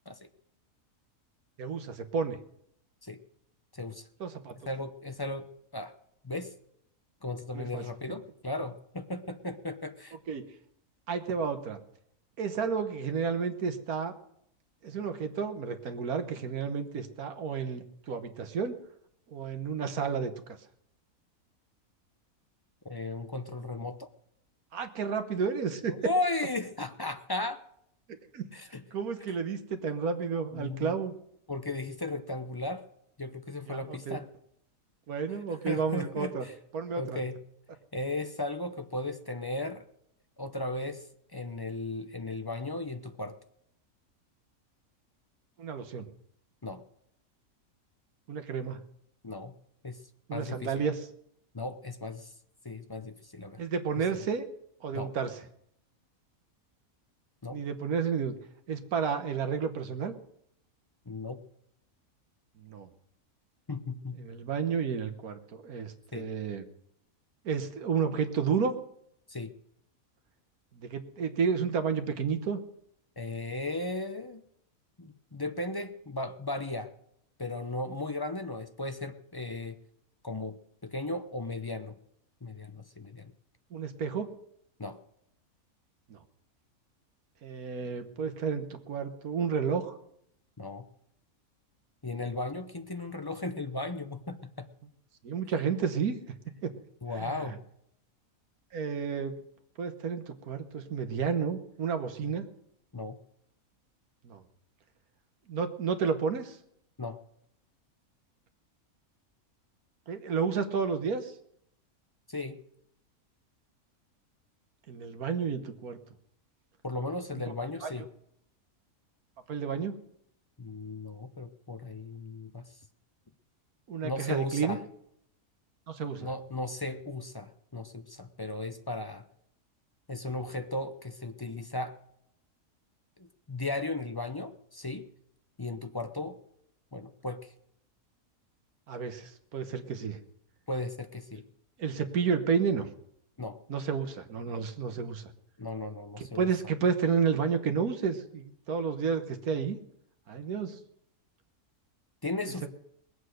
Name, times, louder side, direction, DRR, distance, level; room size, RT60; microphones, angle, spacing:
voice 1, 1.6-2.4 4.2-4.5 7.5-7.8 10.3-10.4 11.1-11.8 12.4-14.1 14.8-18.8 19.3-20.3 24.7-25.9 28.1-28.5 28.9-31.1 33.7-34.2 35.1-36.5 36.7-37.2 45.6-46.1 48.3-48.8 50.3-51.1 53.6-54.5 54.8-55.4 57.5-58.3 58.7-60.1 62.6-62.9 64.2-66.6 67.4-68.8 70.7-72.6 83.7-84.3 86.1-86.2 87.4-90.0 95.2-96.1 96.6-96.7 97.2-97.4 98.7-99.3 99.8-102.4 104.2-104.4 105.5-106.6 110.1-111.3 114.9-116.0 117.4-117.5 117.8-117.9 119.5-119.9 123.9-124.8 125.9-126.3 138.9-140.2 141.8-142.9 143.7-145.2 146.2-149.8 150.3-150.8 152.6-152.7, right 6 dB, 90° right, 8 dB, 1.6 m, -31 dB
voice 2, 3.7-4.1 4.7-5.9 6.2-6.5 7.2-10.2 22.8-24.1 26.0-27.6 28.5-28.8 30.5-31.0 31.5-32.8 33.2-34.3 35.7-36.5 37.0-37.4 37.9-39.9 40.4-41.1 41.3-43.4 46.6-46.8 49.2-49.5 49.8-50.0 50.3-50.9 51.5-52.3 52.6-53.6 53.9-54.3 54.9-55.1 57.4-57.6 61.1-61.4 63.7-64.2 66.1-66.3 69.3-69.5 73.2-74.4 75.0-76.9 77.4-79.8 80.2-82.0 82.4-83.3 84.8-85.0 90.6-90.9 92.0-94.7 97.0-97.6 102.2-102.3 102.9-103.2 107.0-107.2 112.3-112.6 116.8-118.0 120.6-122.7 124.0-124.8 126.2-129.2 130.1-132.0 133.2-135.1 135.6-136.4 136.9-137.5 140.7-141.4 143.4-143.6 145.6-146.5 152.2-152.7, left 2 dB, 25° left, 9 dB, 0.5 m, -36 dB
20.0 x 8.1 x 6.5 m, 0.73 s
omnidirectional pair, 1.5 m